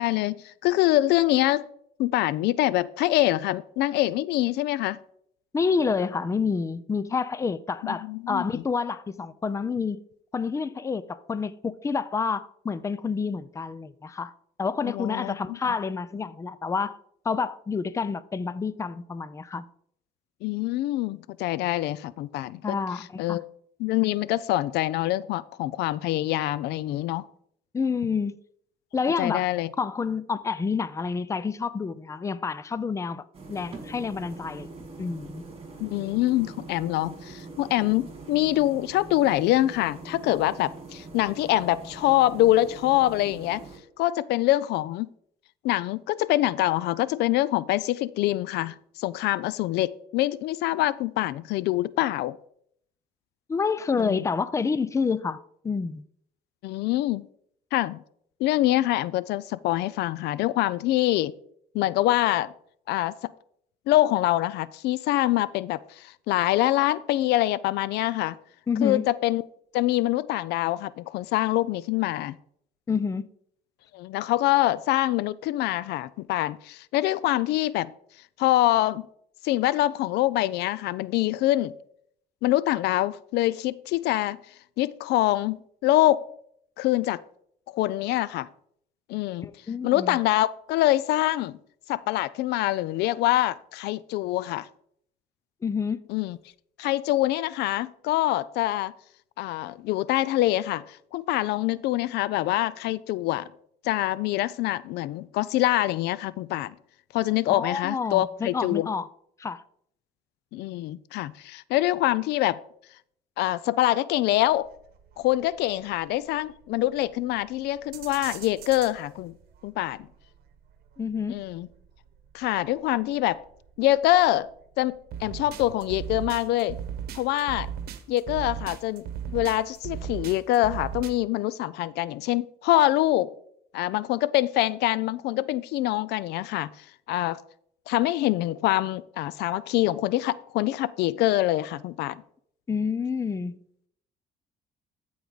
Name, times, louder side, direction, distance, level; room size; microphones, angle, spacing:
voice 1, 0.0-1.6 2.0-5.0 8.0-8.6 14.9-15.4 15.7-15.8 20.4-22.6 23.2-23.4 23.8-27.2 29.2-29.7 35.8-43.6 44.0-45.1 45.6-52.4 54.0-54.2 56.6-57.3 57.7-58.0 58.4-61.3 61.7-62.5 62.9-63.1 63.9-68.4 68.8-69.4 69.7-72.4 73.9-77.9 78.4-79.1 79.4-81.7 82.4-84.4 84.8-86.2 86.8-87.2 87.7-88.5 89.1-89.5 89.8-91.6 91.9-94.7 96.1-96.4 96.8-98.9 99.4-103.5 103.8-106.7 107.1-108.9 110.5-112.6 113.4-114.7 115.2-119.4 119.6-120.0 121.3-121.7 122.3-123.4 123.8-124.5 124.8-126.8 127.1-127.7 128.1-129.0 129.3-133.3 133.7-136.7 137.1-137.4 137.9-142.2, left 15 dB, 80° left, 0.4 m, -25 dB
voice 2, 5.5-10.0 10.3-14.3 14.6-17.0 17.2-19.7 22.6-23.4 27.7-28.4 28.9-29.5 29.8-34.7 35.0-35.5 53.5-56.0 68.7-69.1 72.9-73.3 89.4-90.2 95.6-96.0 107.5-109.1 109.4-109.6 121.0-121.4 142.7-143.6, left 5 dB, 20° left, 0.4 m, -28 dB
sound 1, 33.3-43.8, right 3 dB, 35° right, 2.4 m, -43 dB
sound 2, 114.5-131.1, right 8 dB, 65° right, 1.0 m, -38 dB
13.5 x 4.7 x 3.9 m
cardioid pair, 110°, 17 cm